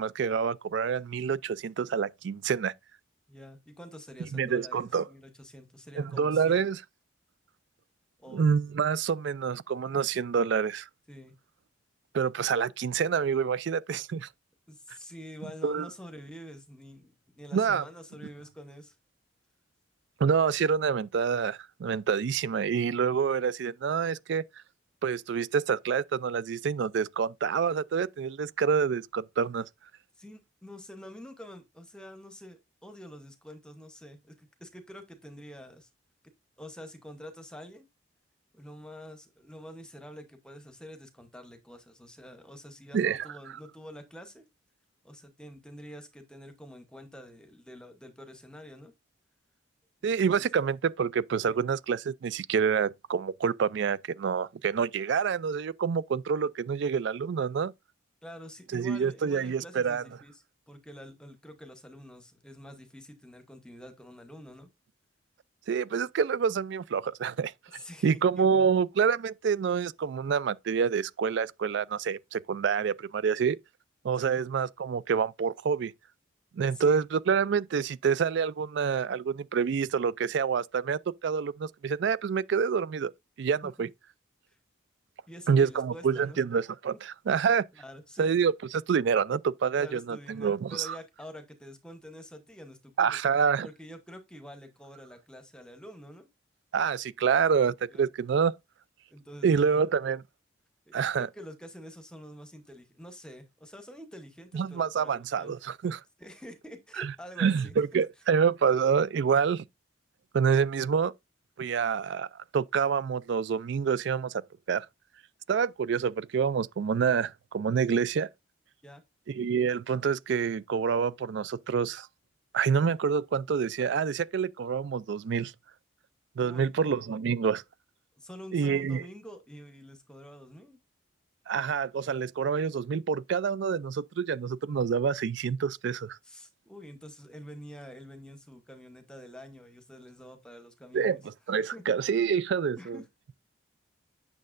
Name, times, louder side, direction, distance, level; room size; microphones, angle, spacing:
voice 1, 0.0-2.7 4.3-5.1 6.0-6.8 8.3-10.9 12.1-14.3 15.6-15.9 17.5-17.8 20.2-24.4 25.0-29.7 42.9-43.3 50.0-57.7 58.7-60.0 65.7-67.5 68.0-73.6 74.0-75.9 76.5-83.1 83.4-83.9 85.5-87.6 88.2-90.9 93.0-93.7 96.7-98.5 99.4-100.2 100.9-101.3 104.5-106.0 107.0-107.1 107.4-109.6 110.3-111.1 111.6-112.3 112.5-114.4 114.7-114.9 115.5-118.3 119.3-122.1 122.5-125.5 126.4-127.6 128.5-129.0 131.5-136.2 140.9-141.2 141.5-143.0, right 6 dB, 60° right, 0.3 m, -27 dB
voice 2, 3.3-6.7 8.2-8.5 11.1-11.3 14.7-18.9 30.2-35.9 36.6-37.9 38.5-44.4 45.0-48.9 50.0-50.5 51.4-51.6 58.2-64.7 67.7-68.7 74.1-74.4 76.7-77.1 83.8-83.9 84.5-84.6 85.3-86.4 87.7-88.3 89.8-93.2 93.6-96.3 97.9-98.1 99.1-99.9 100.9-105.6 106.2-108.0 118.8-119.0 126.4-126.7 128.2-130.8 136.2-141.2 141.7-141.8 142.8-143.1, equal, 5° left, 0.9 m, -47 dB
8.5 x 6.5 x 2.5 m
head